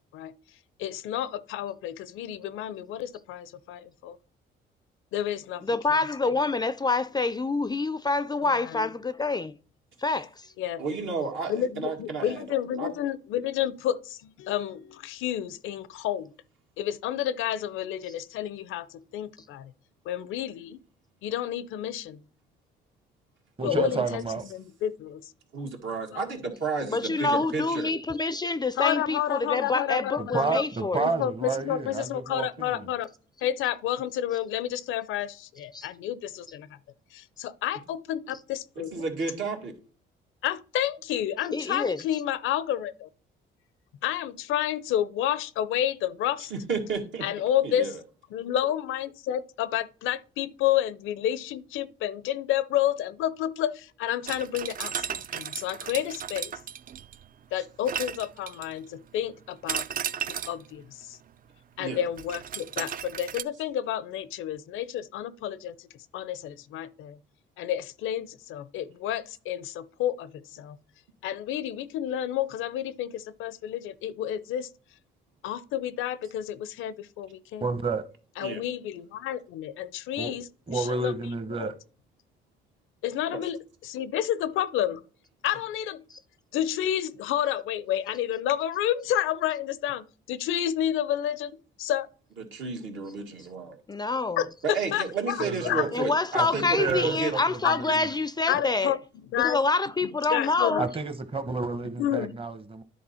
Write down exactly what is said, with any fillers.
right? It's not a power play, because really, remind me, what is the prize we're fighting for? There is nothing. The prize is a woman. That's why I say who he who finds a wife mm-hmm. finds a good thing. Facts. Yeah. Well, you know, I, religion, can I, can I, religion, religion, I, religion puts um cues in code. If it's under the guise of religion, it's telling you how to think about it. When really, you don't need permission. What you're talking about? Who's the prize? I think the prize. But is the you know who picture. do need permission? The same people that that, that book was made for. Princess Smoke, hold up, hold up, hold up. Hey, Tap, welcome to the room. Let me just clarify. Shit, I knew this was gonna happen. So I opened up this book. This is a good topic. I thank you. I'm it trying is. to clean my algorithm. I am trying to wash away the rust and all this. Yeah. Low mindset about black people and relationship and gender roles and blah blah blah, and I'm trying to bring it out. So I create a space that opens up our mind to think about the obvious and yeah. then work it back from there. Because the thing about nature is nature is unapologetic, it's honest, and it's right there, and it explains itself. It works in support of itself, and really we can learn more, because I really think it's the first religion. It will exist after we die because it was here before we came. What's that? And yeah. we rely on it. And trees. What, what religion is that? It's not a religion. See, this is the problem. I don't need a. Do trees. Hold up, wait, wait. I need another room chat. I'm writing this down. Do trees need a religion, sir? The trees need a religion as well. No. But hey, let me say this real quick. And what's so crazy is, I'm so glad you said that. Because a lot of people don't know. I think it's a couple of religions that acknowledge them.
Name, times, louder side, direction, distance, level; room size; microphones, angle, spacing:
voice 1, 0.1-4.2 5.1-6.1 8.5-8.9 10.6-10.8 11.5-16.3 16.8-19.7 20.0-20.8 21.2-22.2 23.6-25.3 26.1-26.2 28.8-30.6 31.0-33.1 33.4-36.8 37.1-39.0 40.4-43.1 44.0-46.5 47.2-48.0 48.3-56.6 57.5-59.9 60.3-61.2 61.8-67.2 67.6-70.8 71.2-74.7 75.4-77.7 78.4-81.1 81.5-81.8 83.0-85.0 85.4-86.1 86.5-92.1 94.4-95.9 97.0-97.1 97.6-98.0 98.5-99.6 100.0-100.9 102.0-102.3, left 11 dB, 85° left, 0.5 m, -30 dB
voice 2, 5.6-9.5 10.0-10.5 23.6-23.8 26.8-31.1 35.7-35.9 41.5-42.0 93.9-94.4 95.9-98.9 99.4-100.9, left 3 dB, 20° left, 0.4 m, -27 dB
voice 3, 10.8-12.4 12.8-12.9 25.5-27.9 38.9-39.7 46.5-47.2 47.6-47.9 61.8-62.0 78.4-78.6 83.3-83.4 92.6-93.8 94.6-97.3, right 4 dB, 75° right, 1.8 m, -32 dB
voice 4, 23.6-24.4 30.2-32.7 77.6-78.1 80.2-80.4 80.7-81.7 95.4-97.9 100.8-102.8, right 4 dB, 25° right, 0.9 m, -31 dB
sound 1, 54.3-57.3 57.9-58.8 59.7-60.7 62.2-63.4, right 8 dB, 45° right, 0.4 m, -34 dB
10.0 x 4.1 x 4.3 m
cardioid pair, 90°, 20 cm